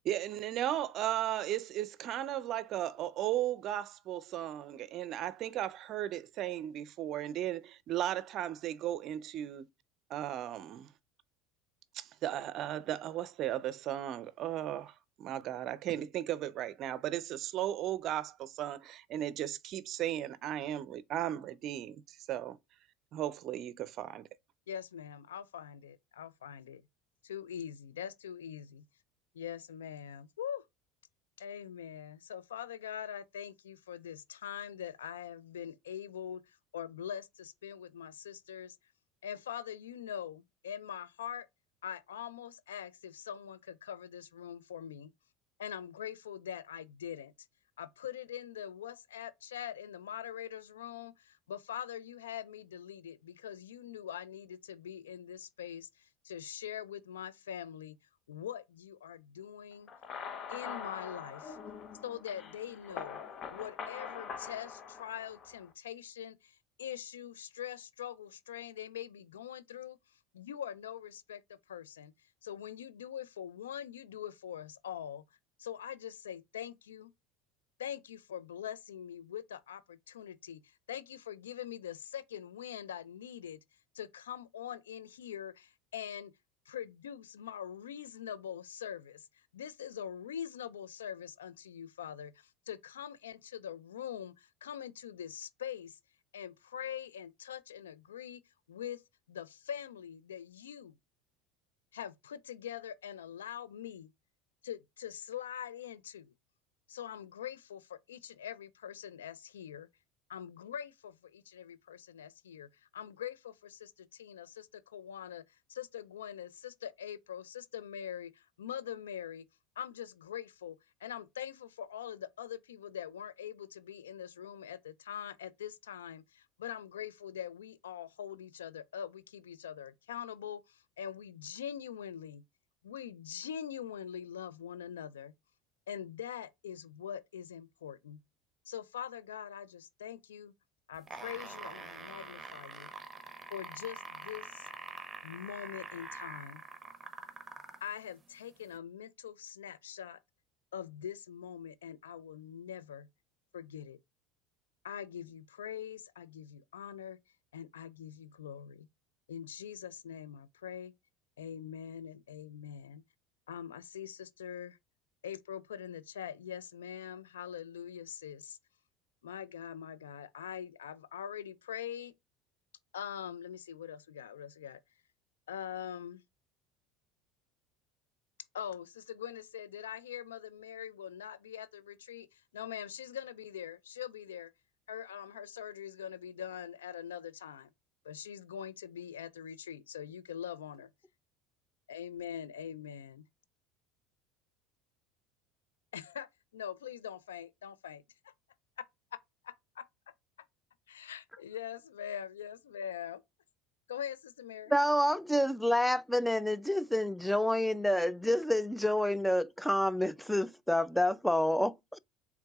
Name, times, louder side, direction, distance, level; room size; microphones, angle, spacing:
voice 1, 0.0-9.6 10.1-10.9 11.9-14.9 15.2-22.6 23.1-24.2, right 12 dB, 55° right, 0.5 m, -36 dB
voice 2, 24.7-26.8 27.2-28.9 29.3-30.6 31.4-36.4 36.7-38.8 39.2-41.5 41.8-45.1 45.6-47.3 47.8-58.0 58.3-59.9 60.5-61.6 62.0-63.2 63.5-70.0 70.3-72.1 72.4-75.2 75.6-77.1 77.8-80.6 80.9-83.6 83.9-86.3 86.7-89.3 89.5-92.3 92.7-96.0 96.3-98.4 98.7-99.0 99.3-100.9 101.9-104.1 104.6-106.3 106.9-109.9 110.3-115.4 115.7-119.5 119.8-132.4 132.8-135.3 135.9-138.2 138.7-140.5 140.9-142.9 143.5-144.7 145.2-146.6 147.8-150.2 150.7-153.1 153.5-154.0 154.8-157.2 157.5-158.9 159.3-160.9 161.4-163.0 163.5-164.8 165.2-168.6 169.2-172.1 172.9-174.8 175.5-176.2 178.5-184.5 184.9-187.7 188.0-190.9 191.9-193.3 195.9-198.3 199.4-199.9 200.9-203.2 203.9-204.8, left 9 dB, 90° left, 0.3 m, -43 dB
sound 1, 59.9-65.7, left 6 dB, 45° left, 0.7 m, -44 dB
sound 2, 141.0-147.9 148.7-148.8, right 4 dB, 20° right, 1.0 m, -45 dB
voice 3, 204.7-212.0, left 1 dB, 5° left, 0.4 m, -28 dB
4.5 x 3.5 x 2.3 m
hypercardioid pair, 80°, 0 cm